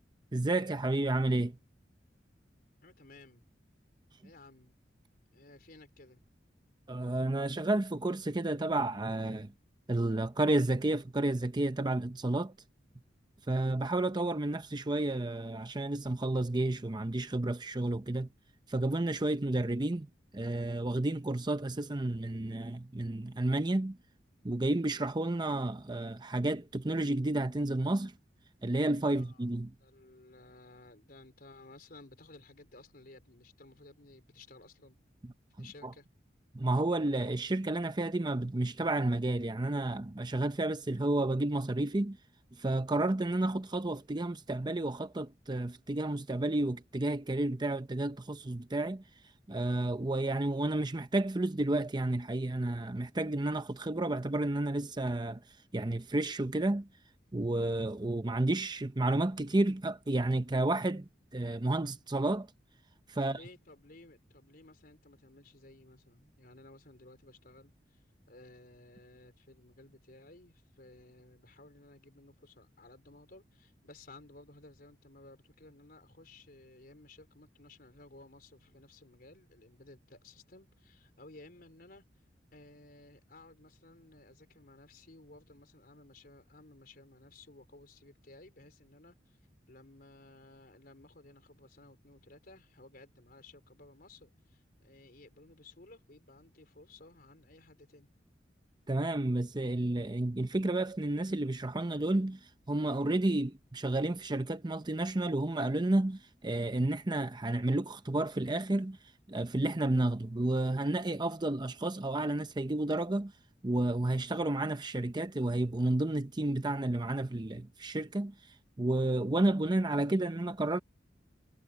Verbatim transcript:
ازيك يا حبيبي عامل ايه؟ اه تمام. ايه يا عم؟ ايه فينك كده؟ آه، انا شغال في كورس كده تبع آه، القرية الذكية في القرية الذكية تبع الاتصالات. فبحاول اطور من نفسي شوية، آه، عشان أنا لسه مخلص جيش وما عنديش خبرة في الشغل وكده. فجابوا لنا شوية مدربين آه، واخدين كورسات اساسا من آه، من المانيا، وجايين بيشرحوا لنا آه، حاجات تكنولوجي جديدة هتنزل مصر، اللي هي الفايف اه جي. ده ال- ده انت مثلا بتاخد الحاجات دي اصلا ليه يا ابني؟ مش انت المفروض يا ابني بتشتغل اصلا في الشركة؟ ما هو ال- الشركة اللي أنا فيها دي ما بت- مش تبع المجال، يعني أنا شغال فيها بس اللي هو بجيب مصاريفي. فقررت إن أنا آخد خطوة في اتجاه مستقبلي وأخطط في اتجاه مستقبلي واتجاه الكارير بتاعي واتجاه التخصص بتاعي. آه ويعني وأنا مش محتاج فلوس دلوقتي، يعني الحقيقة أنا محتاج إن أنا آخد خبرة باعتبار إن أنا لسه يعني فريش وكده. و- وما عنديش معلومات كتير، آه، يعني كواحد آه، مهندس اتصالات. طب ليه طب ليه طب ليه مثلا انت ما تعملش زيي مثلا؟ يعني انا مثلا دلوقتي بشتغل آه، في المجال بتاعي، في بحاول ان انا اجيب منه فلوس على قد ما اقدر. بس عندي برضه هدف زي ما انت ما بتقول كده، ان انا اخش آه، يا اما شركه مالتي ناشونال هنا جوه مصر في نفس المجال الامبيدد سيستم، او يا اما ان انا آه، اقعد مثلا اذاكر مع نفسي وافضل مثلا اعمل مشاريع اعمل مشاريع مع نفسي واقوي السي في بتاعي، بحيث ان انا لما لما اخد هنا خبره سنه واتنين وتلاته هواجي اقدم على شركه بره مصر، آه، يقبلوني بسهوله ويبقى عندي فرصه عن اي حد تاني. تمام، بس ال- الفكرة بقى في ان الناس اللي بيشرحوا لنا دول هم اوريدي شغالين في شركات مالتي ناشونال، وهم قالوا لنا آه، ان احنا هنعمل لكم اختبار في الاخر آه، في اللي احنا بناخده، وهنلاقي افضل اشخاص او اعلى ناس هيجيبوا درجة و- وهيشتغلوا معانا في الشركات وهيبقوا من ضمن التيم بتاعنا اللي معانا في ال- في الشركة. و... وانا بناء على كده ان انا قررت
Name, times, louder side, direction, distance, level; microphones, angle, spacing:
voice 1, 0.3-1.6 6.9-9.5 9.9-12.5 13.5-18.3 18.7-20.1 20.3-24.0 24.4-28.1 28.6-29.7 36.5-42.2 42.6-49.0 49.5-55.4 55.7-56.9 57.3-62.5 63.1-63.4 98.9-102.4 102.7-109.0 109.3-113.3 113.6-118.3 118.8-120.8, right 2 dB, 25° right, 0.7 m, -31 dB
voice 2, 2.8-3.5 4.2-4.7 5.3-6.2 29.1-29.5 29.8-35.0 35.6-36.1 63.2-82.3 82.5-89.4 89.7-98.1, left 2 dB, 55° left, 4.1 m, -56 dB
head